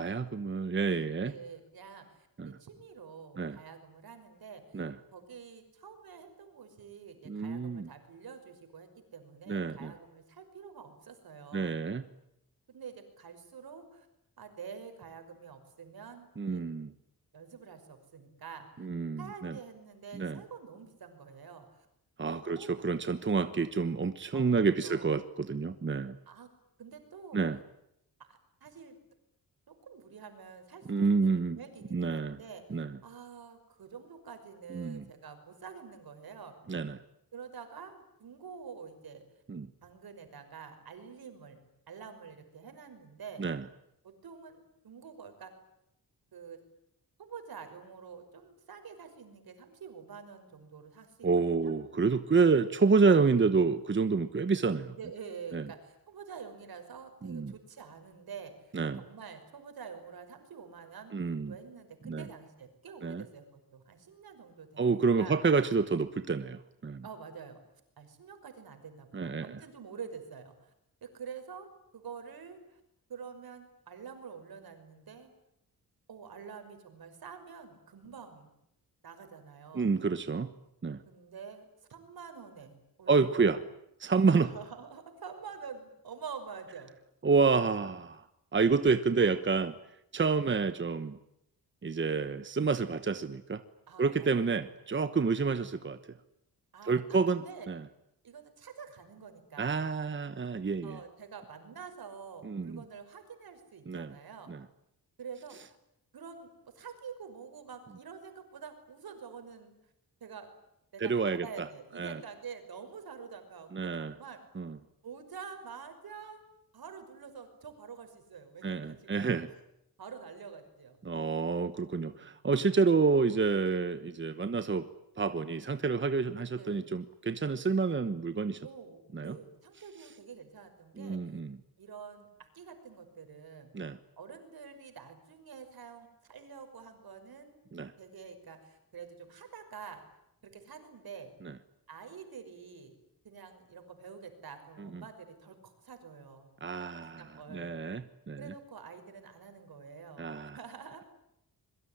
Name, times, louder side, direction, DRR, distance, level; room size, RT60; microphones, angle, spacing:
voice 1, 0.0-1.3 2.4-2.6 3.4-3.6 4.7-5.0 7.2-7.9 9.5-9.9 11.5-12.0 16.4-16.9 18.8-19.6 20.1-20.4 22.2-26.2 27.3-27.6 30.9-31.6 31.9-32.4 32.7-33.0 34.7-35.0 36.7-37.0 39.5-39.7 43.4-43.6 51.2-55.0 55.5-55.6 57.2-57.5 58.7-59.0 61.1-61.5 62.0-62.3 63.0-63.2 64.8-67.0 69.1-69.6 79.7-80.5 80.8-81.0 83.1-83.6 84.0-84.5 87.2-88.2 88.5-89.8 90.1-91.2 91.8-93.6 94.0-96.2 96.8-97.8 99.6-101.0 102.4-102.8 103.9-104.1 104.5-104.6 111.0-111.7 112.0-112.2 113.7-114.1 114.6-114.8 118.6-119.5 121.0-124.9 125.2-128.7 129.1-129.3 131.0-131.6 133.7-134.0 137.7-137.9 141.4-141.5 144.8-145.0 146.6-147.3 147.5-148.4 150.2-150.6, right 4 dB, 30° right, 11 dB, 1.2 m, -29 dB
voice 2, 1.2-4.8 5.1-11.8 12.7-14.1 14.4-16.6 17.3-18.9 19.2-21.7 22.2-22.7 24.3-24.5 24.8-25.1 26.3-26.5 26.8-27.4 28.3-29.0 29.7-36.5 37.3-39.2 39.8-43.4 44.0-45.5 46.3-46.6 47.2-51.7 55.0-63.4 63.7-65.4 67.0-67.6 68.0-70.7 71.0-71.7 71.9-72.8 73.1-75.3 76.1-78.5 79.0-79.9 81.1-83.6 84.4-86.9 89.2-89.4 93.9-94.6 96.7-97.7 98.2-100.0 100.8-104.5 105.2-105.8 106.1-109.7 110.2-110.5 110.9-114.4 115.0-116.4 116.7-119.1 120.0-121.0 122.0-122.4 126.5-126.9 128.6-131.2 131.8-132.3 132.5-133.7 134.2-137.6 138.0-140.0 140.4-141.3 141.9-143.0 143.2-146.5 147.2-147.7 148.4-151.1, right 6 dB, 75° right, 8 dB, 5.7 m, -47 dB
26.5 x 23.0 x 10.0 m, 0.80 s
wide cardioid pair, 125°, 36 cm